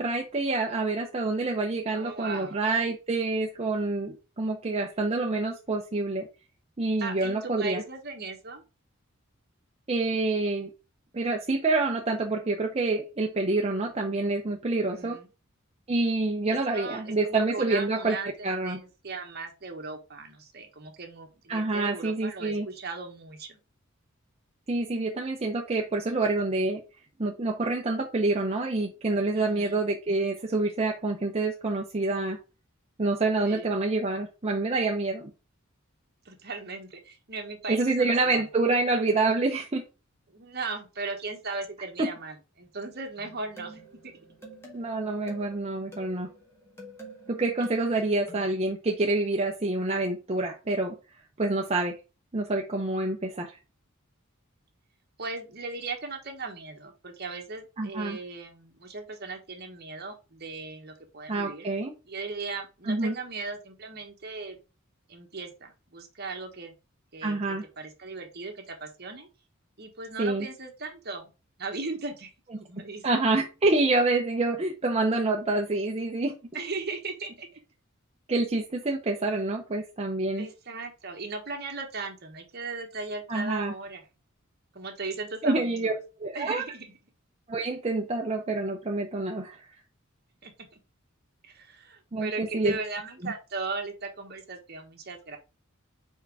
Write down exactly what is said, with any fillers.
Tráete y a a ver hasta dónde les va llegando Oh, con los guau. raites, con como que gastando lo menos posible, y Ah, yo ¿en no tu país podría. hacen eso? Eh, pero sí, pero no tanto, porque yo creo que el peligro, ¿no? También es muy peligroso, Ujú. y yo no lo Eso haría, es de como estarme que una subiendo a una cualquier carro. tendencia más de Europa, no sé, como que en o gente de Ajá, sí, sí, Europa lo he sí. escuchado mucho. Sí, sí, yo también siento que por esos lugares donde no no corren tanto peligro, ¿no? Y que no les da Ujú. miedo de que se subirse a con gente desconocida, no saben a dónde te Sí, van a llevar. A mí me daría miedo. totalmente. No, en mi Eso país sí eso sería no una se hace. aventura inolvidable. No, pero quién sabe si termina mal. Entonces, mejor no. No, no, mejor no, mejor no. ¿Tú qué consejos darías a alguien que quiere vivir así una aventura, pero, pues, no sabe no sabe cómo empezar? Pues, le diría que no tenga miedo, porque a veces, Ajá. eh, muchas personas tienen miedo de lo que pueden Ah, vivir. okey. Y yo diría, no Ujú. tenga miedo, simplemente empieza, busca algo que que que te Ajá. parezca divertido y que te apasione, y pues no lo Sí. pienses tanto, aviéntate, como dicen. Ajá. Y yo de yo tomando notas, sí, sí, sí. Que el chiste es empezar, ¿no? Pues, también. Exacto, y no planearlo tanto, no hay que detallar cada Ajá. hora, como te dicen tus Y yo amigos. de: "Ah, voy a intentarlo, pero no prometo nada". No, Pero pues que sí, de es verdad me encantó esta conversación, muchas gracias.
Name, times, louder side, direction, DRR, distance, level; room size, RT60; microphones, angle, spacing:
voice 1, 0.0-6.3 6.8-7.8 9.9-10.7 11.1-15.2 15.9-18.2 18.4-18.8 21.5-22.7 24.7-26.8 27.2-32.4 33.0-35.3 37.7-39.8 42.0-42.1 44.7-46.3 47.3-50.9 51.4-52.0 52.3-53.5 57.8-58.2 61.3-61.9 62.9-63.2 67.2-67.6 70.2-70.5 73.0-76.3 78.3-80.5 83.3-83.7 85.4-85.9 86.2-86.6 87.5-89.6 92.1-92.8 93.2-93.3, right 2 dB, 30° right, 1 dB, 0.7 m, -27 dB
voice 2, 1.9-2.6 7.0-8.6 14.9-15.3 16.5-23.6 29.3-29.8 33.3-33.7 36.2-38.4 40.3-44.2 47.9-48.0 55.2-61.7 62.0-64.6 65.1-66.7 67.1-69.3 69.8-71.3 71.6-73.2 76.5-77.6 80.4-84.0 84.7-85.9 86.3-87.0 90.4-90.8 91.4-95.4, right 3 dB, 50° right, 4 dB, 1.3 m, -38 dB
sound 1, 43.2-48.6, right 1 dB, 10° left, 1.7 m, -48 dB
4.6 x 4.5 x 4.7 m, 0.31 s
head